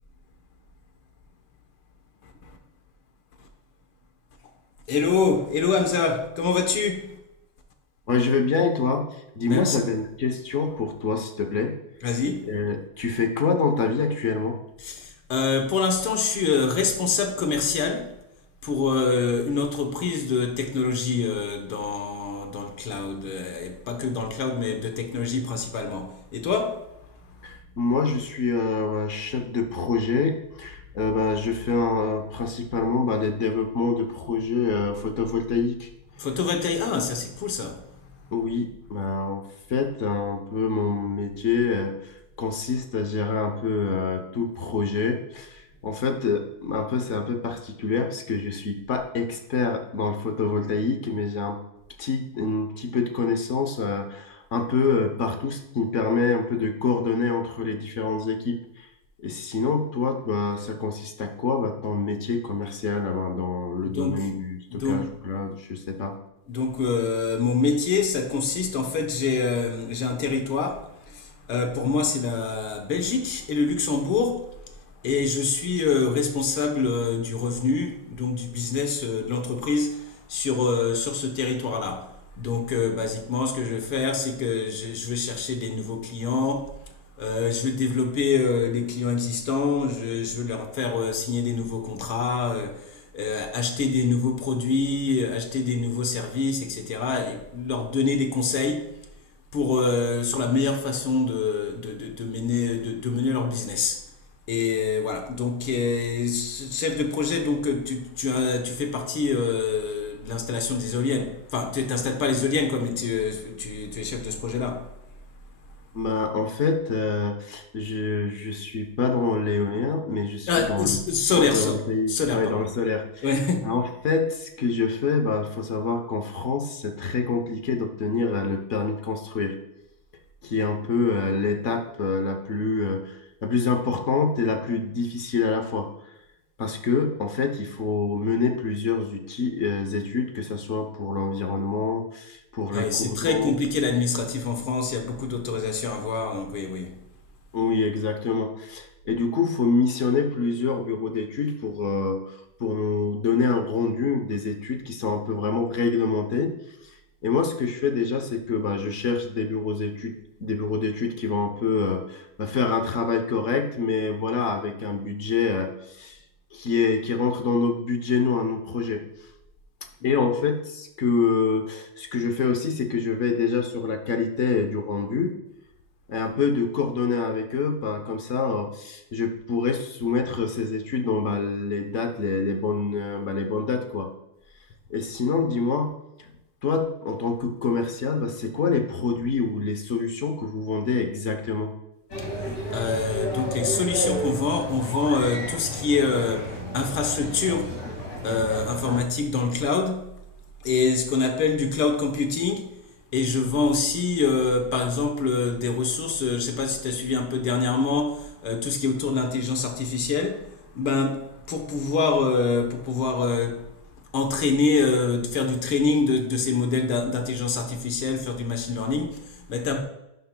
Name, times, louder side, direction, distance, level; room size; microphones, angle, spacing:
voice 1, 2.2-2.6 4.9-7.2 9.5-9.8 12.0-12.5 14.8-18.2 18.6-26.9 36.2-37.8 63.8-64.3 64.7-65.1 66.5-74.6 75.0-82.1 82.4-86.8 87.2-98.9 99.5-104.0 104.5-114.9 120.5-121.8 122.1-122.7 123.2-123.8 142.7-147.0 170.1-170.2 192.7-197.8 198.2-200.2 200.6-202.8 203.1-213.7 214.1-219.8, left 5 dB, 90° left, 1.9 m, -25 dB
voice 2, 8.1-11.7 12.4-14.6 27.4-35.9 38.3-51.6 52.0-58.9 59.2-66.2 115.9-121.0 121.4-123.3 123.6-129.6 130.4-135.9 136.6-143.5 147.5-152.3 152.6-156.5 156.8-157.0 157.2-166.2 166.5-169.0 170.0-175.4 176.1-184.1 184.9-185.9 186.6-191.7, left 5 dB, 60° left, 0.8 m, -26 dB
sound 1, 192.1-199.0, equal, 40° left, 2.3 m, -31 dB
11.5 x 7.6 x 2.2 m
omnidirectional pair, 2.3 m